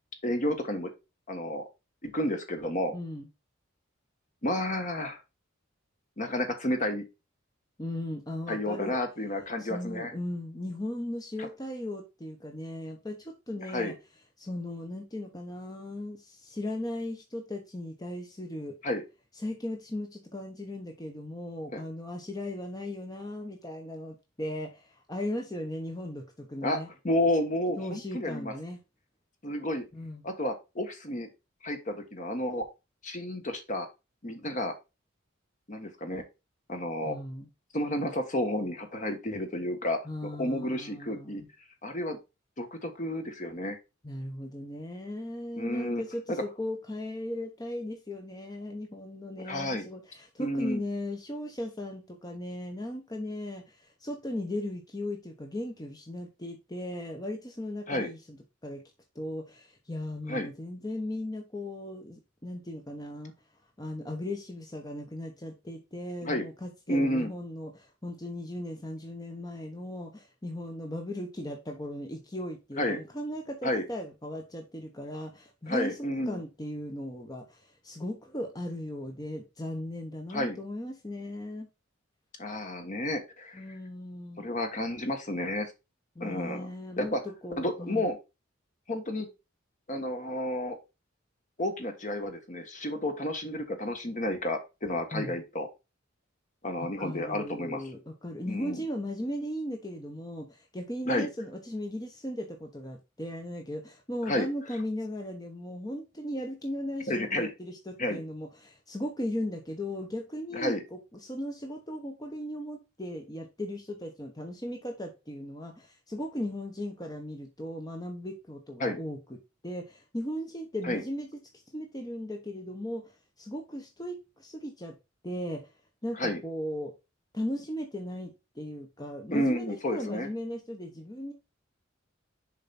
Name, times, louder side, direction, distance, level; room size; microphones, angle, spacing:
voice 1, 0.2-0.9 1.3-1.6 2.0-2.9 4.4-5.2 6.2-7.0 8.5-10.1 11.4-11.5 13.6-13.9 18.8-19.0 21.7-21.8 26.6-28.5 29.4-29.8 30.2-31.3 31.6-32.6 33.0-33.9 34.2-34.7 35.7-36.2 36.7-37.2 37.7-41.4 41.8-42.2 42.6-43.8 45.6-46.0 46.3-46.4 49.4-49.9 50.4-50.8 57.9-58.1 60.3-60.5 66.2-66.4 66.9-67.3 72.8-73.0 73.6-73.8 75.7-76.4 80.3-80.6 82.4-83.6 84.4-85.7 86.2-86.7 87.0-87.2 87.6-88.2 88.9-89.3 89.9-90.8 91.6-95.7 96.6-97.8 98.5-98.8 101.1-101.3 104.3-104.5 107.1-107.5 108.0-108.2 110.5-110.8 118.8-119.0 120.8-121.0 126.2-126.4 129.3-130.3, left 1 dB, 40° left, 1.4 m, -31 dB
voice 2, 2.9-3.3 7.8-9.0 9.6-13.9 14.4-18.7 19.4-26.9 27.8-28.8 29.9-30.2 37.0-37.5 40.0-41.5 44.0-58.4 58.6-58.8 59.1-63.3 63.8-76.0 76.3-81.7 83.5-84.5 86.1-88.1 95.1-95.4 96.8-119.4 119.6-121.3 121.5-125.0 125.2-125.7 126.0-126.9 127.3-131.3, left 1 dB, 20° left, 1.1 m, -37 dB
7.0 x 4.7 x 4.2 m
head